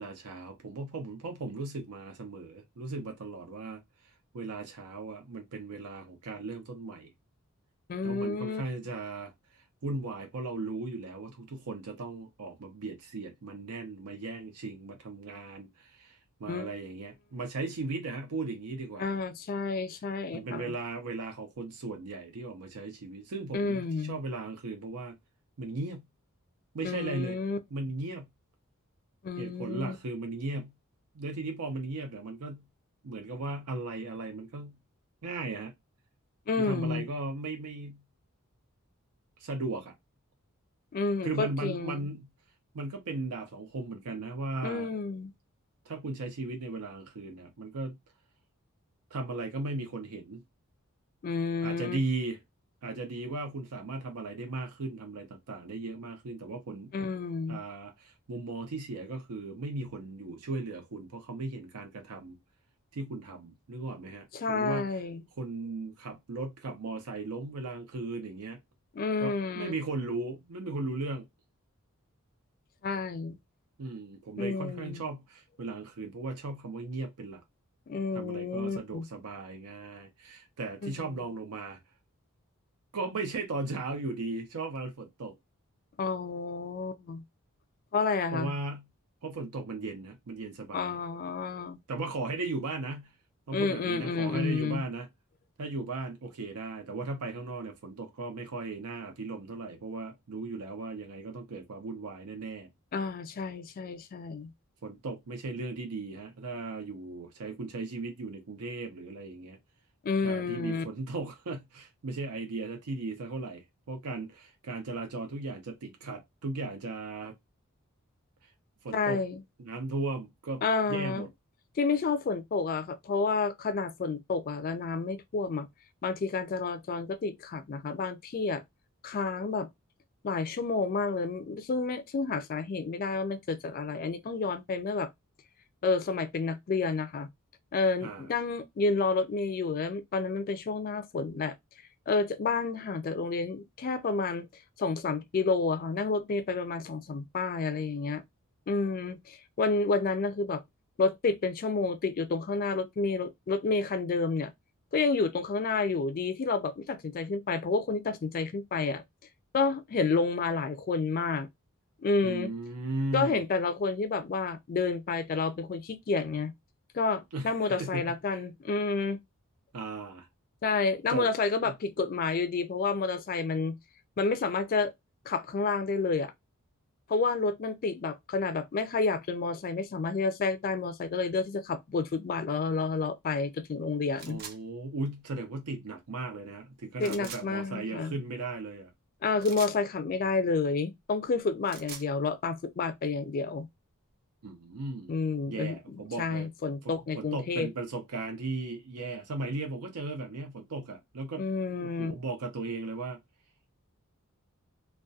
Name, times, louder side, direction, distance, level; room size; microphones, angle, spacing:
voice 1, 0.0-3.8 4.3-7.1 8.0-9.3 9.8-19.2 20.3-25.2 25.6-26.1 26.7-27.4 27.7-28.3 29.4-30.7 31.1-32.6 33.0-34.8 35.2-35.7 36.6-38.0 39.4-39.9 41.2-42.3 42.7-44.9 45.9-48.0 49.1-50.4 51.6-52.4 52.8-56.9 57.5-62.4 62.9-64.9 65.4-68.6 69.2-71.3 73.8-77.4 78.1-81.8 82.9-85.3 88.3-88.9 89.2-91.0 91.9-93.1 93.5-95.1 95.6-102.7 104.8-109.6 110.2-117.3 118.8-119.2 119.6-120.6 120.9-121.3 138.0-138.3 162.2-163.4 167.3-168.4 169.7-170.3 171.1-171.3 171.6-171.7 184.3-188.9 194.4-195.1 195.5-196.5 196.8-201.5 201.8-203.2, right 3 dB, 90° right, 0.6 m, -37 dB
voice 2, 7.9-8.6 16.5-16.7 19.0-20.7 23.5-24.2 26.8-27.6 29.2-30.0 36.5-37.0 40.9-42.1 44.6-45.3 51.2-52.0 56.9-57.6 64.3-65.2 69.0-69.7 72.8-73.4 74.4-75.0 77.9-79.1 80.8-81.3 86.0-87.2 87.9-88.5 90.7-91.8 93.5-94.8 102.9-104.5 110.0-110.8 118.9-119.4 120.6-121.2 121.8-125.7 126.0-128.6 129.0-129.7 130.2-135.1 135.8-137.3 137.7-141.5 142.1-144.5 144.8-148.2 148.7-150.6 151.0-154.5 154.9-159.0 159.5-161.5 162.0-162.5 163.1-166.5 166.9-169.2 170.6-173.8 174.2-174.9 175.3-176.3 177.1-184.4 187.0-188.1 189.2-193.7 195.1-195.8 196.2-197.7 201.4-202.1, left 4 dB, 40° left, 0.3 m, -30 dB
sound 1, 184.2-184.6 187.0-187.4 189.4-189.8 191.5-192.1, right 6 dB, 45° right, 0.4 m, -43 dB
2.3 x 2.1 x 2.6 m
head